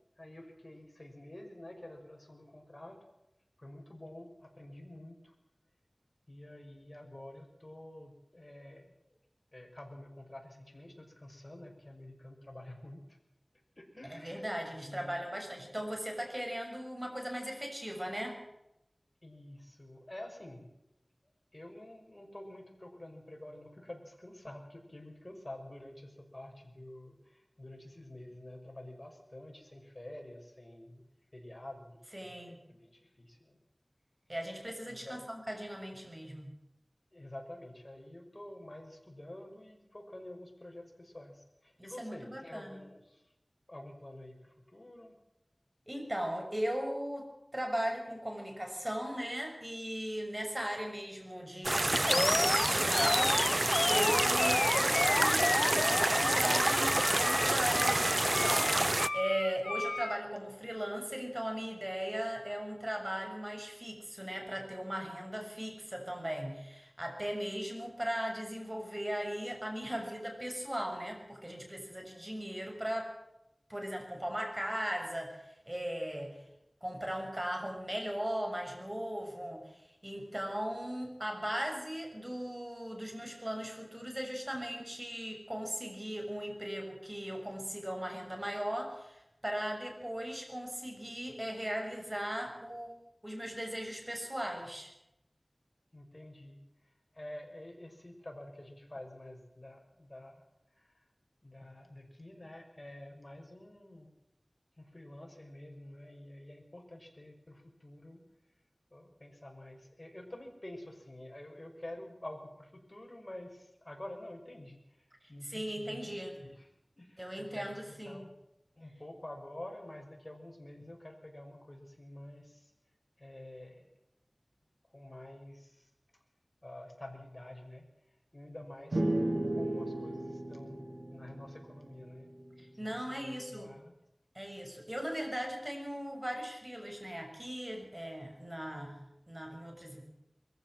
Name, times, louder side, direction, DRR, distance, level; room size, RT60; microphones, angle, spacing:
voice 1, 0.2-3.0 3.6-5.3 6.3-9.2 9.5-13.2 13.8-15.2 19.2-20.7 21.2-31.0 31.3-33.6 34.9-35.2 37.1-43.3 43.7-45.2 95.9-100.4 100.8-101.0 101.4-104.1 104.8-108.2 108.9-116.7 117.0-118.3 118.8-122.7 123.2-123.9 124.9-125.9 126.6-127.8 128.3-130.8 131.1-132.3 132.8-133.9, left 1 dB, 45° left, 2 dB, 5.9 m, -49 dB
voice 2, 14.1-18.4 32.1-32.6 34.3-36.5 41.8-42.8 45.9-73.1 73.7-76.4 76.8-93.0 93.2-94.9 115.4-116.4 117.2-118.2 132.6-133.7 134.3-140.1, equal, 25° right, 3 dB, 6.7 m, -38 dB
sound 1, 51.6-59.1, right 1 dB, 45° right, 0.7 m, -28 dB
Animal, 52.0-60.2, left 2 dB, 70° left, 1.0 m, -32 dB
sound 2, 128.9-132.5, right 1 dB, 75° right, 2.7 m, -34 dB
22.5 x 15.0 x 7.7 m, 0.85 s
wide cardioid pair, 45°, 0 cm